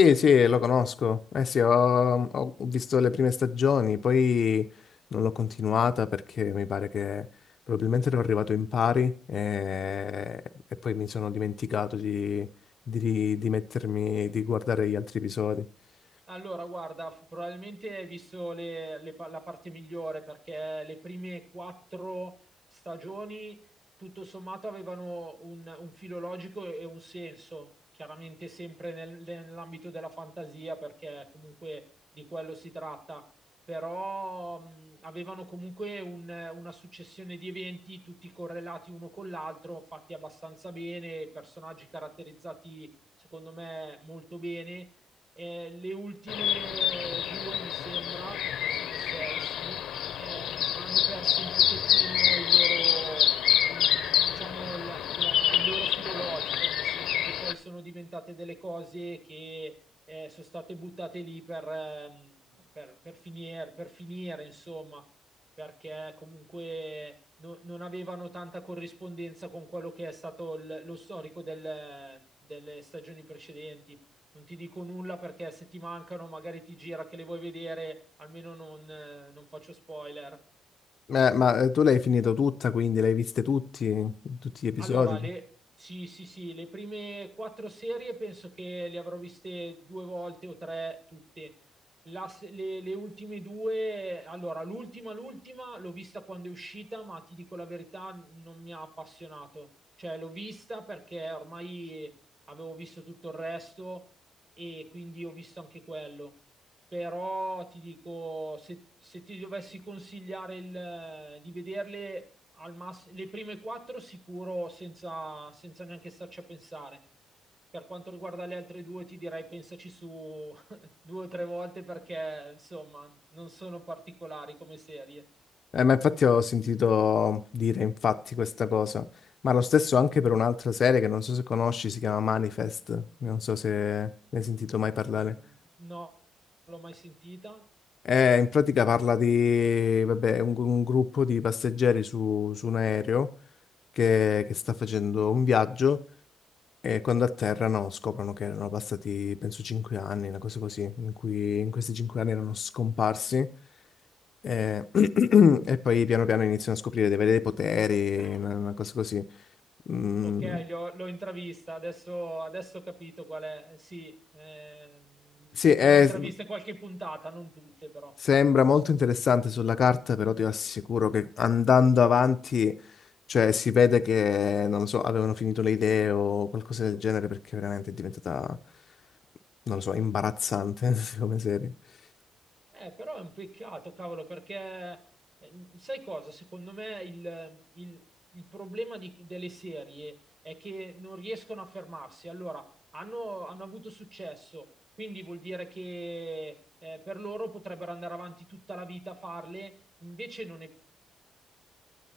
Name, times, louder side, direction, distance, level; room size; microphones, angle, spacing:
voice 1, 0.0-4.7 5.1-7.3 7.7-10.4 10.8-12.5 12.9-15.7 81.1-85.2 125.7-129.1 129.4-135.4 138.0-143.3 144.0-146.0 146.8-153.5 154.4-159.2 159.9-160.6 165.5-166.3 168.2-172.8 173.3-178.6 179.7-181.7, left 7 dB, 50° left, 0.5 m, -25 dB
voice 2, 16.3-22.3 22.7-23.6 24.0-27.7 28.0-31.8 32.1-33.2 33.7-42.9 43.2-44.8 45.4-49.8 50.2-53.3 53.7-59.7 60.1-65.0 65.6-74.0 74.3-80.4 84.8-85.4 85.8-91.5 92.1-99.7 100.0-102.1 102.5-104.0 104.6-106.3 106.9-112.2 112.5-117.0 117.7-125.2 134.8-136.1 136.7-137.6 158.2-158.5 160.2-168.1 182.7-185.0 185.4-188.0 188.3-190.2 190.4-194.7 195.0-196.6 196.8-199.7 200.0-200.7, right 1 dB, 30° right, 1.8 m, -40 dB
morning atmo june - wood - garden, 46.3-57.5, left 11 dB, 85° left, 0.7 m, -27 dB
11.5 x 9.4 x 4.1 m
cardioid pair, 140°, 0 cm